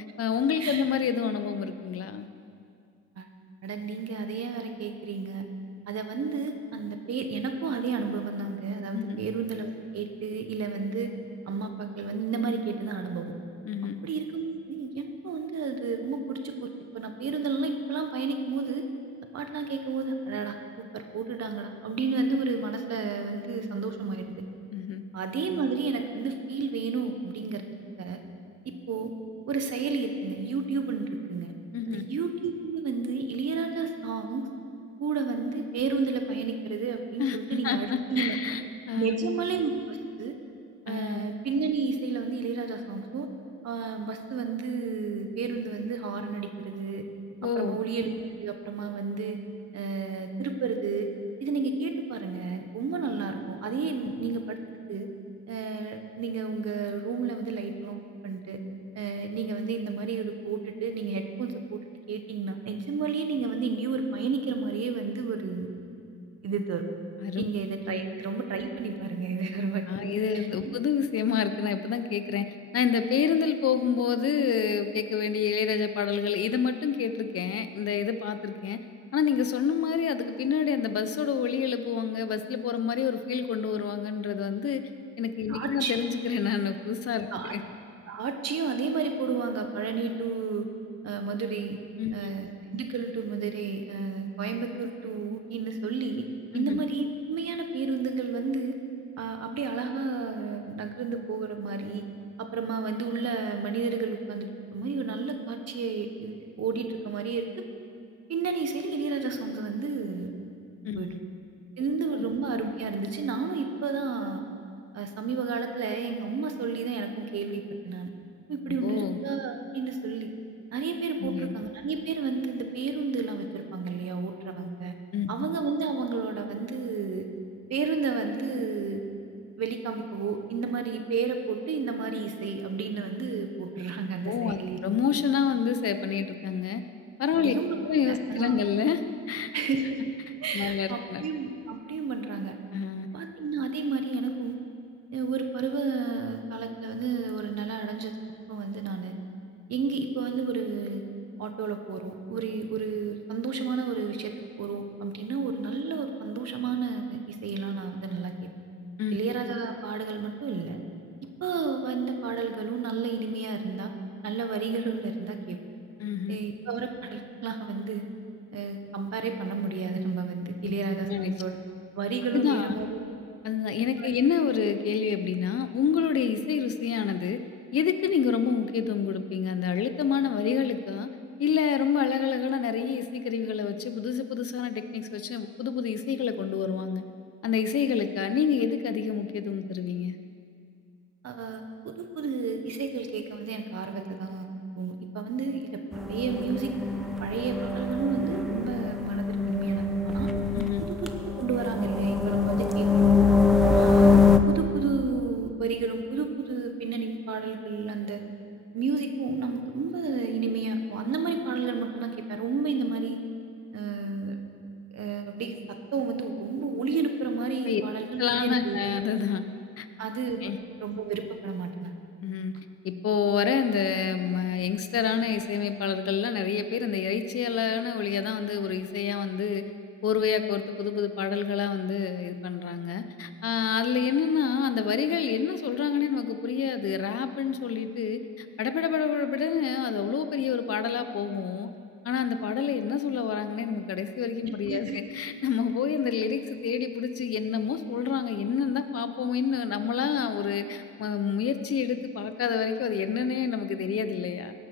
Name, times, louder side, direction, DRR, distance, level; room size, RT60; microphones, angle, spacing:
voice 1, 0.2-2.3 8.9-9.2 13.6-14.0 24.7-25.0 31.7-32.1 37.2-38.6 38.9-39.3 40.9-41.2 47.4-47.8 67.2-67.4 67.9-68.0 69.9-78.8 79.1-84.8 85.2-87.6 92.0-92.3 96.5-96.8 110.8-111.2 112.1-112.2 118.8-119.2 121.2-121.5 125.1-125.3 134.2-136.8 137.2-137.5 137.8-139.0 139.3-139.5 140.5-141.2 142.7-143.1 159.0-159.2 166.0-166.4 170.6-170.7 171.1-171.3 172.3-172.7 173.4-177.4 177.7-181.1 181.4-187.0 187.4-190.2 200.5-200.8 217.6-217.8 218.2-219.4 219.8-219.9 220.4-220.6 222.2-222.5 222.8-229.6 230.0-241.7 242.0-254.5, left 7 dB, 50° left, 10 dB, 0.7 m, -28 dB
voice 2, 3.6-5.4 5.9-11.1 11.5-13.3 14.0-18.8 19.3-24.3 25.1-27.6 28.0-28.2 28.9-29.1 29.5-31.5 31.9-34.5 35.0-38.3 39.0-40.3 40.9-43.3 43.6-47.0 47.5-48.1 48.4-49.4 49.7-51.1 51.4-54.6 54.9-55.1 55.5-58.0 58.2-58.6 58.9-61.8 62.1-65.7 66.4-66.9 67.4-70.8 85.5-85.9 87.3-87.6 88.1-90.7 91.0-91.8 92.1-96.3 96.5-98.8 99.2-102.0 102.4-107.6 108.3-110.3 111.0-111.1 111.8-114.4 114.9-118.1 118.5-120.3 120.7-125.0 125.3-127.3 127.7-129.0 129.6-134.8 137.4-137.8 138.1-138.5 139.5-140.0 140.4-142.5 143.1-144.6 145.1-148.2 148.5-149.2 149.7-151.0 151.4-154.3 154.6-158.5 159.1-160.8 161.2-163.9 164.2-165.6 166.3-168.1 168.5-171.6 172.0-173.1 174.0-174.1 191.2-194.5 194.8-195.8 196.1-196.7 197.2-200.3 201.0-201.1 201.4-203.2 203.7-208.2 208.7-213.2 213.7-214.4 214.9-219.0 220.0-220.4 220.8-221.9 244.5-245.0, right 4 dB, 55° right, 6 dB, 1.3 m, -31 dB
sound 1, 195.9-204.4, left 4 dB, ahead, 0.8 m, -24 dB
17.0 x 5.9 x 6.3 m, 2.3 s
cardioid pair, 90°, 30 cm